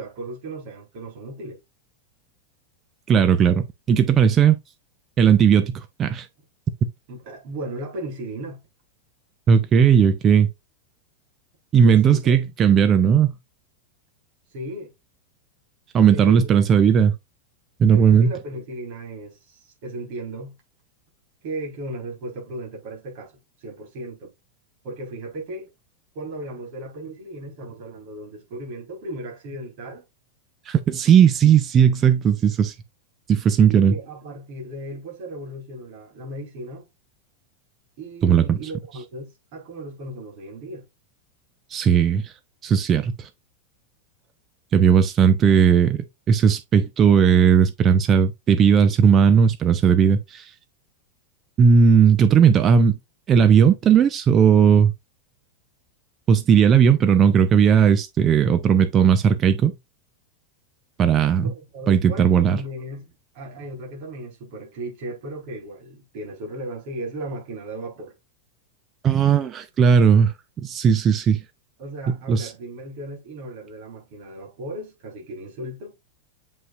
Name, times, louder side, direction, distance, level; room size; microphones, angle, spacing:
voice 1, 0.0-1.6 7.1-8.6 11.8-12.4 14.5-14.9 16.0-16.5 17.8-20.6 21.4-24.3 24.8-25.7 26.1-30.0 33.7-36.9 38.0-40.9 61.4-68.1 71.8-76.0, right 1 dB, 45° right, 4.0 m, -36 dB
voice 2, 3.1-4.6 5.2-6.3 9.5-10.5 11.7-13.3 15.9-17.1 17.8-18.3 30.7-32.7 33.3-34.0 38.2-38.6 41.7-42.3 42.6-43.3 44.7-50.5 51.6-53.0 53.3-54.9 56.3-59.7 61.0-61.5 61.9-62.6 69.0-70.3 70.6-71.4 72.1-72.5, right 7 dB, 25° right, 0.6 m, -17 dB
7.4 x 5.4 x 2.4 m
figure-of-eight pair, 90°, 0 cm